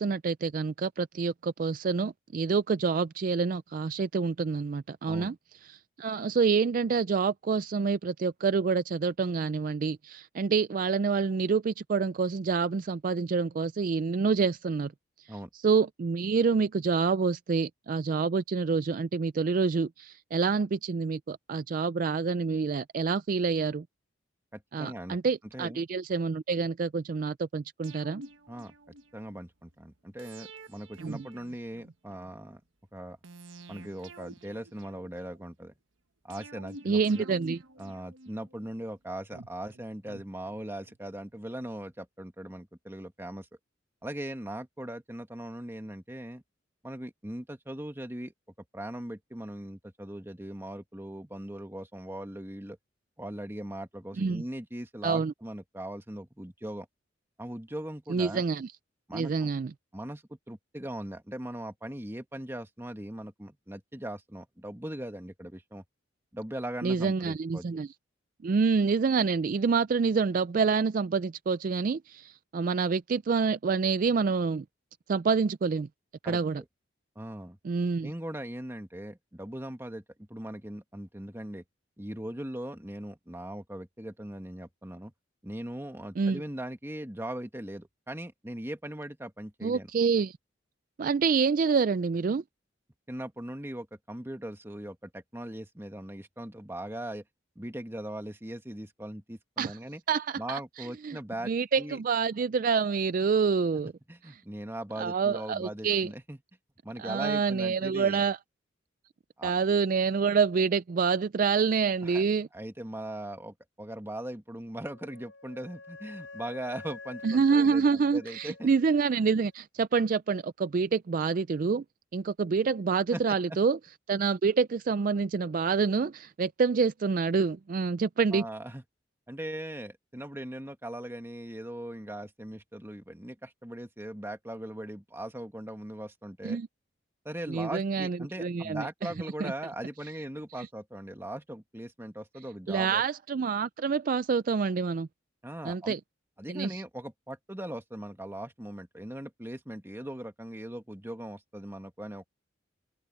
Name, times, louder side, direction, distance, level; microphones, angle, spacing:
voice 1, 0.0-5.3 5.6-14.9 15.5-23.8 24.7-28.2 31.0-31.3 36.9-37.6 54.2-54.4 55.0-55.3 58.1-58.7 59.1-59.7 66.8-67.9 68.4-74.6 75.1-75.9 76.2-76.6 77.6-78.1 86.2-86.4 89.6-90.4 91.0-92.4 99.6-99.8 100.1-101.2 101.4-103.9 105.0-106.1 107.0-108.4 109.4-112.5 117.2-121.8 122.1-123.8 124.1-128.4 136.4-136.7 137.5-139.1 139.4-139.5 142.7-145.1 145.6-146.0 146.5-146.8, right 5 dB, 45° right, 0.3 m, -27 dB
voice 2, 24.5-25.2 25.5-25.8 28.5-28.7 29.1-32.6 32.9-33.2 33.7-35.7 36.2-37.3 37.8-43.5 44.0-46.4 46.8-48.3 48.7-52.8 53.2-56.9 57.4-58.4 59.1-59.5 59.9-65.8 66.3-67.6 76.2-76.4 77.2-77.6 78.0-81.6 82.0-85.1 85.4-89.9 93.1-97.2 97.6-100.0 100.4-101.5 101.8-102.0 104.1-106.4 106.8-108.3 109.4-109.5 112.0-112.2 112.5-118.7 123.1-123.4 128.3-128.8 129.3-136.6 137.3-143.0 145.4-145.9 146.4-152.3, right 1 dB, 15° right, 2.0 m, -39 dB
sound 1, 27.8-29.4 30.2-32.3 33.2-35.5 36.3-38.7 39.3-41.0 41.3-41.4, right 2 dB, 80° right, 1.3 m, -49 dB
Wind instrument woodwind instrument, 114.8-119.5, left 3 dB, 75° left, 6.7 m, -47 dB
head